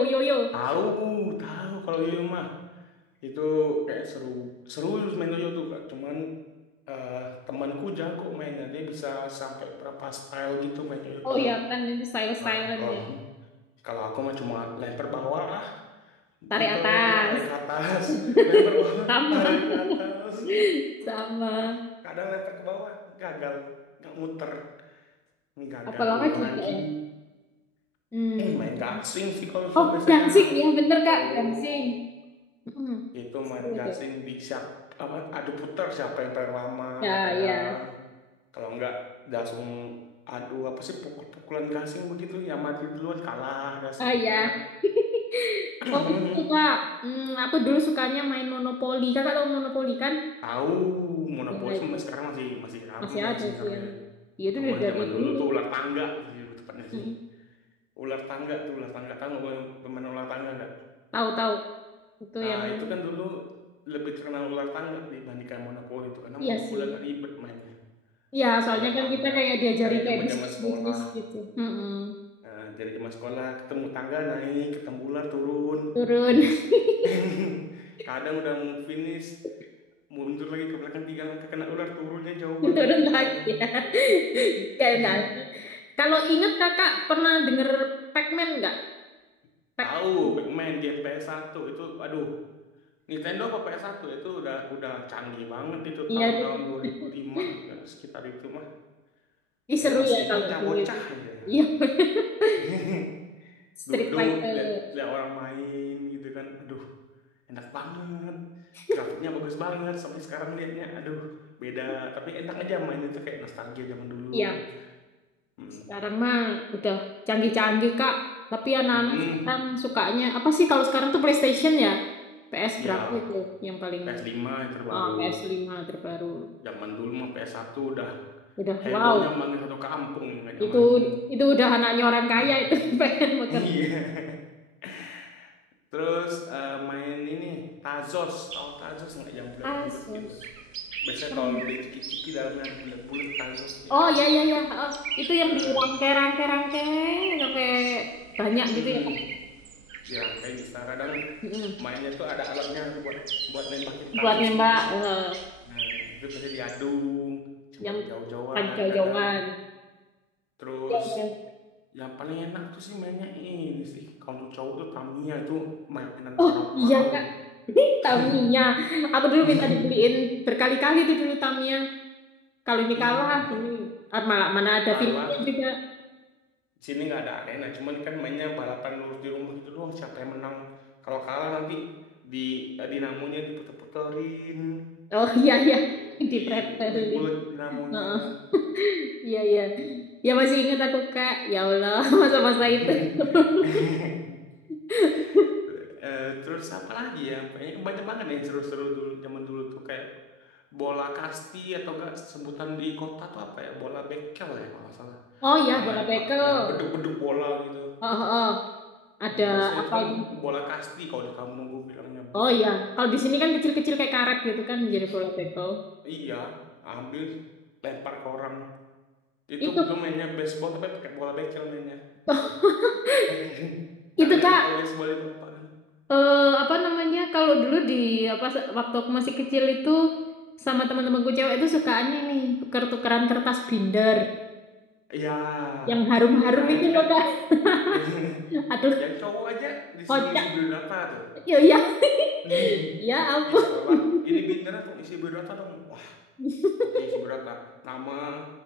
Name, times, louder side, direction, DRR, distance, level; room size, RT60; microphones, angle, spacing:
voice 1, 0.0-0.5 11.2-13.0 16.5-17.4 18.1-20.0 20.4-21.8 25.9-26.8 28.1-28.6 29.8-31.9 32.7-33.0 33.6-34.0 37.0-37.7 44.0-44.5 44.8-50.2 51.5-52.0 53.0-53.9 54.4-55.5 56.9-57.2 61.1-61.6 62.3-62.9 66.4-67.0 68.3-72.1 76.0-77.0 82.6-87.9 88.1-88.8 89.8-89.9 96.1-96.5 97.3-97.5 99.7-100.9 101.5-102.8 103.9-104.8 108.8-109.0 114.3-114.6 115.9-118.2 118.5-119.2 119.5-122.0 122.5-124.2 124.9-126.5 128.6-129.2 130.6-133.7 139.6-140.5 141.3-141.6 143.9-148.1 148.4-149.0 151.4-151.7 154.2-155.4 157.8-158.0 158.5-159.5 160.9-161.3 166.4-167.2 167.7-171.9 172.7-175.1 175.5-175.8 185.1-185.8 186.2-187.2 187.9-188.3 188.5-193.9 194.7-195.5 205.4-206.8 208.0-208.6 209.2-210.2 212.3-215.8 219.6-219.9 222.3-223.3 224.2-224.6 226.1-230.1 230.6-234.3 235.9-238.0 238.5-239.0 240.1-240.5 241.5-244.4 246.4-247.2, left 3 dB, 5° left, 5 dB, 0.7 m, -24 dB
voice 2, 0.5-2.5 3.2-6.3 6.9-11.6 12.4-13.2 13.8-15.8 16.4-20.7 21.0-21.1 22.0-23.7 24.0-24.7 25.6-26.9 28.4-30.5 31.1-31.9 33.1-34.7 35.0-37.9 38.5-39.9 40.3-44.0 44.3-44.6 45.8-46.5 50.4-53.9 54.6-57.1 58.0-60.7 62.4-63.4 63.9-67.8 68.7-69.4 69.8-71.1 72.4-76.0 77.0-79.3 80.1-83.6 84.9-85.2 89.8-92.4 93.1-98.7 99.7-101.6 102.6-103.1 103.4-103.6 103.9-106.9 107.5-108.4 108.9-111.3 111.6-114.6 115.6-115.9 118.9-119.4 122.8-123.2 124.1-125.4 126.6-128.2 128.8-131.2 132.3-132.8 133.5-134.4 134.8-135.5 135.9-140.4 141.0-144.1 145.4-145.8 148.7-149.2 150.1-151.2 151.8-153.2 153.5-154.7 155.7-157.4 157.7-159.3 160.6-161.2 161.9-167.2 168.0-168.4 169.4-169.9 173.0-173.6 174.9-175.4 176.8-180.6 181.0-181.9 182.2-184.8 186.0-188.4 192.2-192.4 192.7-194.4 195.0-195.4 195.7-200.1 200.4-205.5 205.7-207.9 209.3-212.4 215.1-215.2 216.0-216.6 216.8-217.4 217.8-218.7 219.5-222.0 223.3-223.7 224.2-225.7 235.1-236.0 236.6-237.1 237.9-238.4 239.0-241.3 242.4-242.9 243.5-244.0 244.2-246.2 247.0-247.6 247.8-248.5, left 5 dB, 50° left, 4 dB, 2.3 m, -33 dB
sound 1, 138.5-156.9, right 6 dB, 70° right, 1.3 m, -37 dB
14.0 x 11.0 x 4.0 m, 1.2 s
figure-of-eight pair, 90°, 40 cm